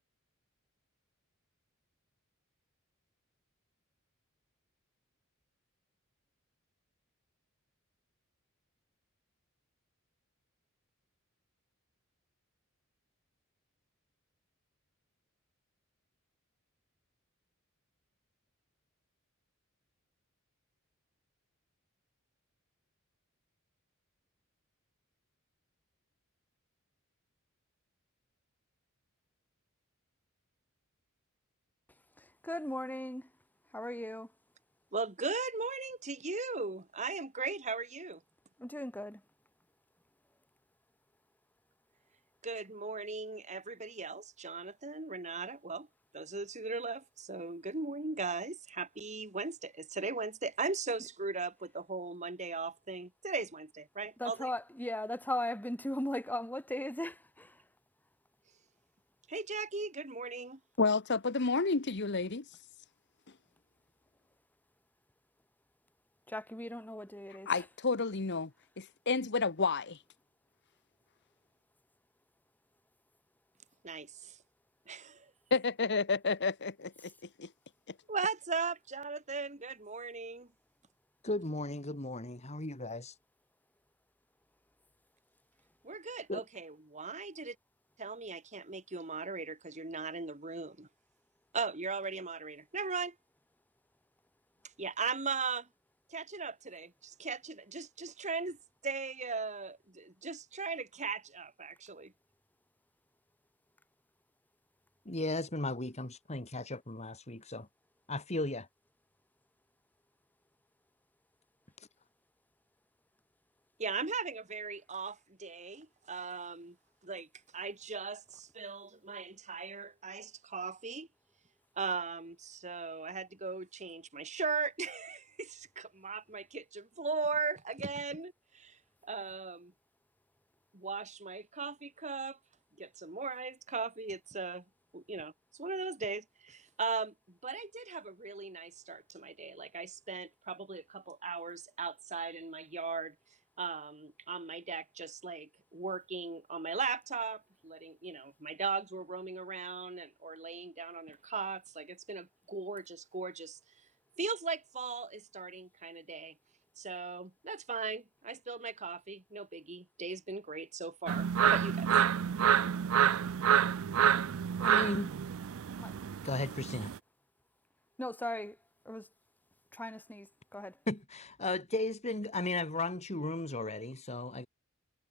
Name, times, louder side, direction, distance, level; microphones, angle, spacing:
voice 1, 32.2-33.3 33.7-34.3 38.6-39.2 54.2-57.7 66.3-67.5 77.0-77.1 165.8-166.0 168.0-168.6 168.8-169.1 169.7-170.8, left 1 dB, 10° left, 7.8 m, -38 dB
voice 2, 34.9-38.2 42.4-45.9 46.1-54.5 59.3-60.6 73.8-74.4 74.9-75.3 78.1-80.5 85.8-87.6 88.0-90.9 91.5-93.1 94.8-95.7 96.1-98.6 98.8-102.1 113.8-116.7 117.0-117.3 117.5-121.1 121.8-129.7 130.7-132.4 132.8-134.6 134.9-135.3 135.6-137.1 137.4-143.1 143.6-153.6 154.2-156.3 156.8-161.9, right 4 dB, 35° right, 2.3 m, -38 dB
voice 3, 60.8-62.6 67.5-68.5 68.8-70.0 75.5-77.1 77.4-77.5, left 4 dB, 55° left, 1.1 m, -30 dB
voice 4, 81.2-83.1 86.3-86.4 105.0-107.7 108.1-108.7 164.6-165.1 166.2-166.9 170.9-174.5, left 2 dB, 30° left, 3.0 m, -36 dB
sound 1, 161.1-167.0, right 9 dB, 75° right, 0.4 m, -28 dB
head